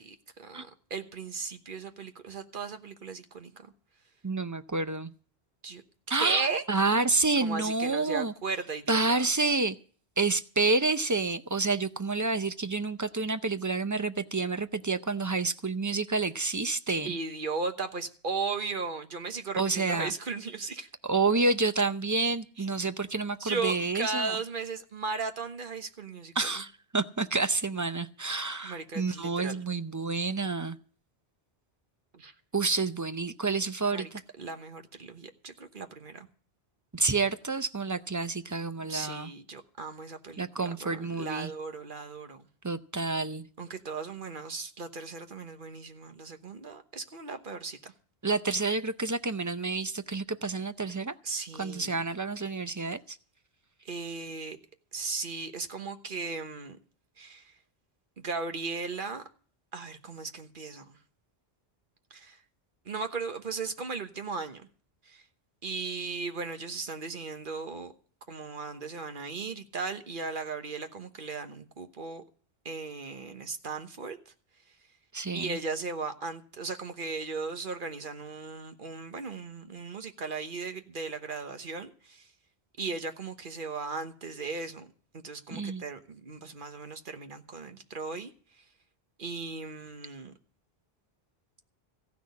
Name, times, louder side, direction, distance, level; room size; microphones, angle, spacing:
voice 1, 0.0-3.6 5.6-5.8 6.1-6.6 7.4-9.2 17.0-20.9 22.6-22.7 23.4-26.5 28.6-29.6 32.1-32.3 33.9-34.1 34.4-36.3 38.9-42.5 43.6-47.9 51.2-52.1 53.8-54.6 54.9-56.8 57.2-57.5 58.2-59.2 59.7-61.0 62.1-62.4 62.8-64.7 65.0-65.2 65.6-67.9 68.3-72.2 72.6-74.3 75.3-82.3 82.8-84.9 85.2-88.3 88.6-88.7 89.2-90.3, right 4 dB, 55° right, 1.3 m, -37 dB
voice 2, 4.2-5.1 6.1-8.3 8.9-9.8 10.2-17.2 19.6-20.1 21.0-24.4 26.4-30.8 32.5-34.2 36.9-39.3 40.4-41.5 42.6-43.5 48.2-51.1 51.6-53.2 75.1-75.6 85.5-85.8, right 3 dB, 25° right, 0.5 m, -29 dB
15.5 x 6.1 x 9.5 m
omnidirectional pair, 1.1 m